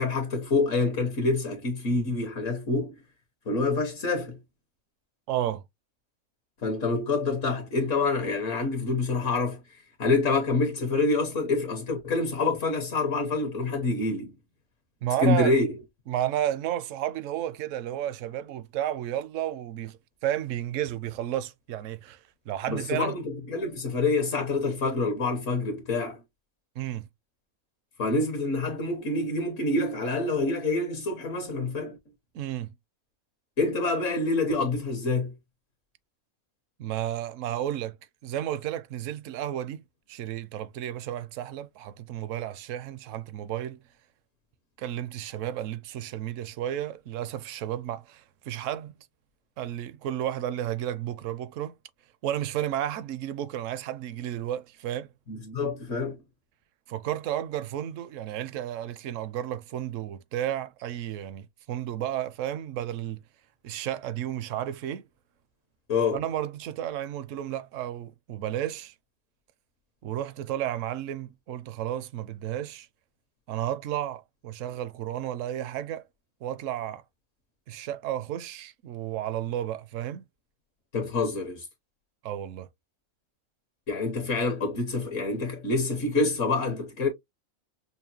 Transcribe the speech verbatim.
ساب حاجتك فوق، ايا كان في لبس اكيد في حاجات فوق، فاللي هو ما ينفعش تسافر. اه. فانت متقدر تحت. انت بقى يعني انا عندي فضول بصراحه اعرف، هل انت بقى كملت السفريه دي اصلا؟ افرض اصل انت بتكلم صحابك فجاه الساعه اربعة الفجر بتقول لهم حد يجي لي ما انا اسكندريه. ما انا نوع صحابي اللي هو كده، اللي هو شباب وبتاع ويلا وبيخ... فاهم، بينجزوا بيخلصوا يعني. لو حد بس برضه فعلا. انت بتتكلم في سفريه الساعه تلاتة الفجر اربعة الفجر بتاع، امم. فنسبه ان حد ممكن يجي دي ممكن يجي لك على الاقل، لو هيجي لك هيجي لك الصبح مثلا، فاهم؟ امم. انت بقى باقي الليله دي قضيتها ازاي؟ ما ما هقول لك زي ما قلت لك، نزلت القهوه دي، شري طلبت لي يا باشا واحد سحلب، حطيت الموبايل على الشاحن، شحنت الموبايل، كلمت الشباب، قلبت السوشيال ميديا شويه. للاسف الشباب ما فيش حد قال لي، كل واحد قال لي هاجي لك بكره بكره، وانا مش فارق معايا حد يجي لي بكره، انا عايز حد يجي لي دلوقتي، فاهم. بالظبط فاهم. فكرت اجر فندق، يعني عيلتي قالت لي نأجر لك فندق وبتاع، اي يعني فندق بقى، فاهم، بدل ال- الشقه دي ومش عارف ايه. فانا اه. ما رضيتش اتقل عليهم، قلت لهم لا و- وبلاش. ورحت طالع يا معلم، قلت خلاص ما بديهاش، انا هطلع واشغل قرآن ولا اي حاجه، واطلع الشقه واخش وعلى الله بقى، فاهم. انت بتهزر يا اسطى؟ اه والله. يعني انت فعلا قضيت سفر؟ يعني انت ك... لسه في قصه بقى انت بتتكلم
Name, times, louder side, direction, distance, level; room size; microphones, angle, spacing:
voice 1, 0.0-3.0 3.5-4.4 6.6-9.6 10.0-14.3 15.2-15.7 22.7-26.2 28.0-32.0 33.6-35.3 55.3-56.2 65.9-66.2 80.9-81.7 83.9-87.1, left 3 dB, 65° left, 1.3 m, -27 dB
voice 2, 5.3-5.6 15.0-15.5 16.1-22.2 22.5-23.2 26.8-27.1 32.3-32.7 36.8-38.0 38.2-39.8 40.1-43.8 44.8-48.9 49.6-51.8 52.2-55.1 56.9-63.2 63.6-65.1 66.1-68.9 70.0-72.9 73.5-76.0 76.4-77.0 77.7-80.2 82.2-82.7, right 11 dB, 70° right, 0.9 m, -32 dB
5.6 x 2.1 x 2.7 m
omnidirectional pair, 1.5 m